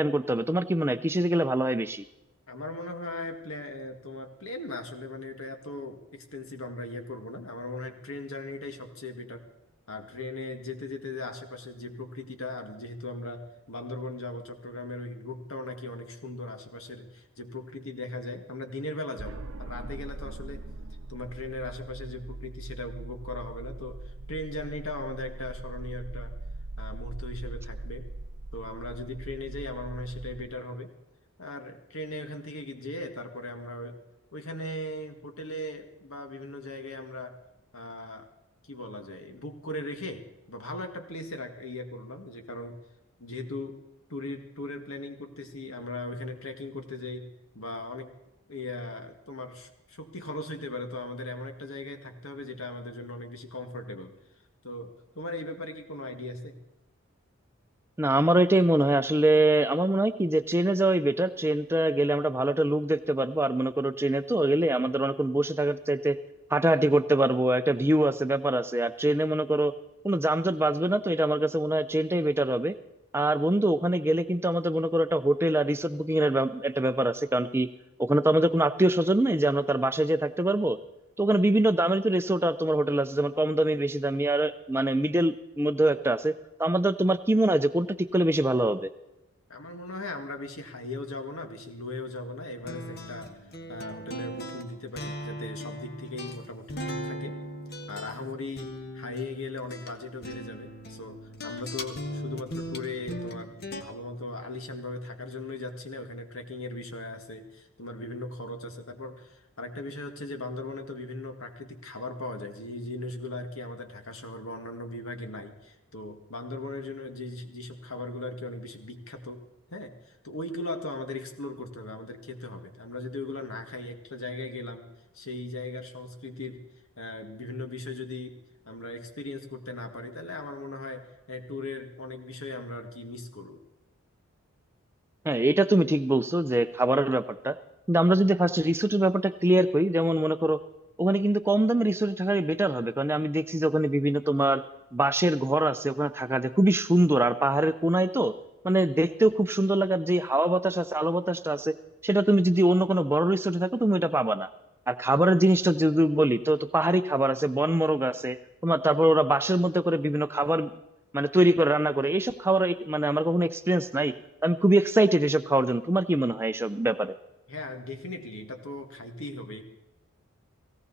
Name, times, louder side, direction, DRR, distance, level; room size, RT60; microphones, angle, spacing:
voice 1, 0.0-2.0 58.0-66.2 66.5-69.7 70.0-72.7 73.1-77.7 78.0-80.8 81.2-88.9 135.2-137.6 137.9-140.6 141.0-144.6 144.9-148.3 148.6-151.8 152.0-154.5 154.9-158.4 158.6-160.7 161.1-164.1 164.4-167.2, right 1 dB, 10° right, 11 dB, 0.5 m, -24 dB
voice 2, 2.5-9.4 9.9-20.7 21.1-24.0 24.3-26.3 26.8-28.1 28.5-30.9 31.4-34.0 34.3-37.4 37.7-38.3 38.7-42.8 43.2-43.8 44.1-48.1 48.5-54.1 54.6-56.6 89.5-93.3 93.7-97.4 97.9-119.4 119.7-124.9 125.1-126.6 127.0-128.4 128.7-133.6 167.5-169.6, left 2 dB, 70° left, 6 dB, 1.8 m, -38 dB
sound 1, 19.2-30.5, right 2 dB, 65° right, 0.6 m, -40 dB
sound 2, 92.6-103.8, equal, 45° left, 1.5 m, -38 dB
17.5 x 17.5 x 4.2 m, 0.95 s
head